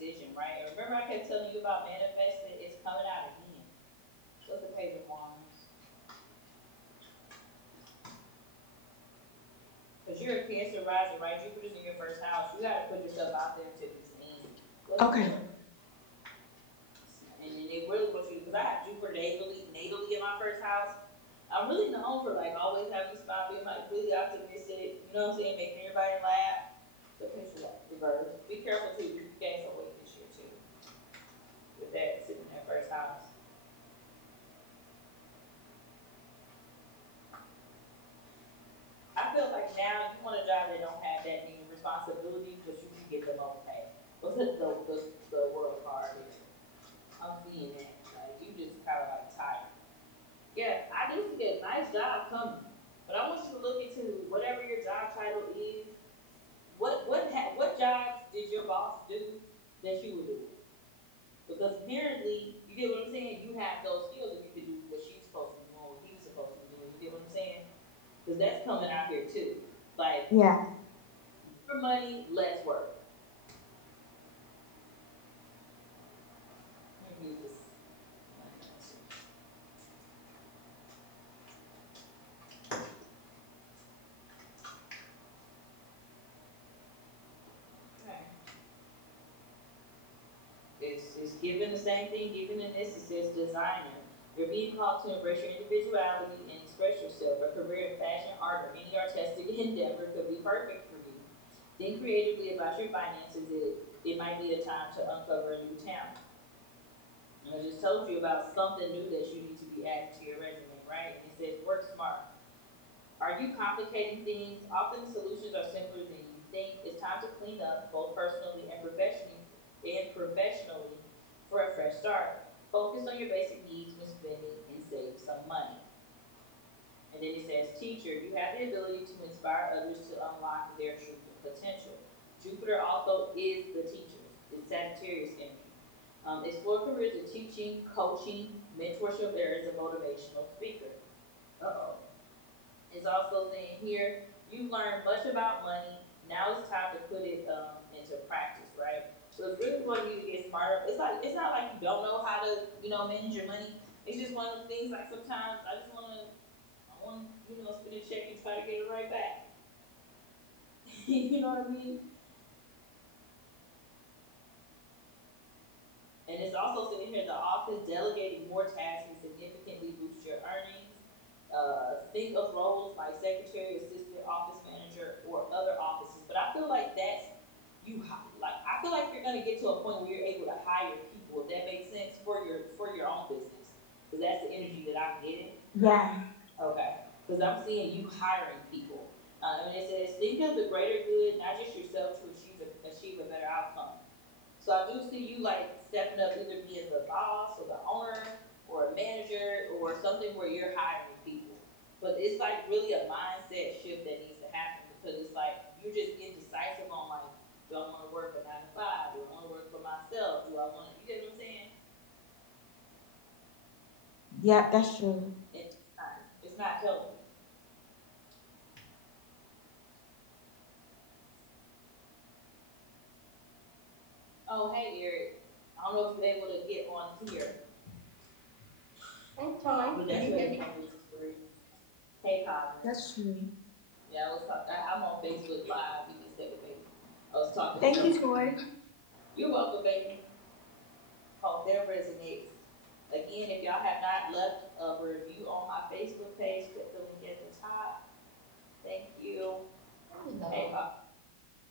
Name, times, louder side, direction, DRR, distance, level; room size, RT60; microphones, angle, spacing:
voice 1, 0.0-2.6 2.8-3.2 4.7-5.2 10.1-11.3 12.0-12.8 13.2-13.5 14.9-15.3 17.4-19.3 19.7-20.8 21.5-23.0 23.3-24.2 24.5-24.9 25.1-26.5 27.5-27.7 28.0-28.2 28.6-29.1 29.4-29.8 31.9-32.1 32.7-33.1 39.2-41.3 41.8-42.4 43.4-43.8 44.4-45.0 45.3-46.1 47.2-47.7 48.9-49.6 50.6-52.5 53.1-55.8 56.8-58.1 58.3-59.3 59.8-60.4 61.6-62.5 62.7-64.3 64.7-64.8 65.3-65.4 67.3-67.5 68.3-69.5 70.0-70.2 71.7-72.8 77.2-77.3 88.1-88.2 90.8-92.8 93.1-93.9 94.4-96.2 96.8-96.9 97.2-97.3 97.7-100.6 101.8-103.1 103.3-103.7 104.0-106.0 107.5-110.0 110.2-110.5 110.9-111.1 111.4-112.2 113.2-115.6 115.9-116.0 116.5-116.7 117.0-118.5 119.0-119.1 119.8-120.9 121.5-122.3 122.7-123.4 123.7-123.8 124.2-125.0 125.5-125.6 127.2-130.9 131.6-131.7 132.4-133.8 134.7-135.2 136.2-137.1 137.3-138.5 138.8-140.1 140.6-140.7 141.6-141.9 143.0-144.1 144.5-145.8 146.3-146.9 147.1-147.7 148.3-148.4 148.8-149.0 149.4-153.7 154.1-155.0 155.3-155.7 156.1-156.2 157.0-157.1 157.5-157.6 157.9-159.3 161.1-161.9 166.3-168.9 169.8-169.9 170.3-170.6 171.5-173.8 174.1-174.4 174.7-175.9 176.3-177.1 177.9-178.0 178.4-181.0 181.3-183.4 184.1-185.4 186.6-186.9 187.3-188.5 189.4-191.5 191.9-192.1 193.0-193.9 194.7-195.6 195.9-196.3 196.7-198.3 198.7-201.0 201.3-201.4 202.0-204.1 204.5-204.7 205.0-205.5 205.9-206.0 206.5-207.2 207.7-207.8 208.1-209.1 209.5-210.7 211.1-211.6 216.0-216.1 216.6-217.0 224.5-225.2 225.8-227.5 229.9-230.8 231.1-231.3 232.2-232.7 234.1-236.0 236.6-236.7 237.3-237.7 238.0-238.1 239.4-240.0 241.4-242.4 243.1-244.5 244.8-246.1 246.4-246.6 246.9-247.3 247.6-247.9 248.8-249.6 250.5-250.8, equal, 50° left, -5 dB, 0.5 m, -34 dB
voice 2, 15.0-15.4 70.3-70.7 185.7-186.3 214.3-215.3 232.8-233.5 237.8-238.7, left 7 dB, 80° left, 7 dB, 1.3 m, -26 dB
voice 3, 229.4-230.6 250.1-250.8, right 4 dB, 85° right, 3 dB, 1.6 m, -35 dB
3.8 x 2.7 x 4.6 m, 0.67 s
omnidirectional pair, 2.0 m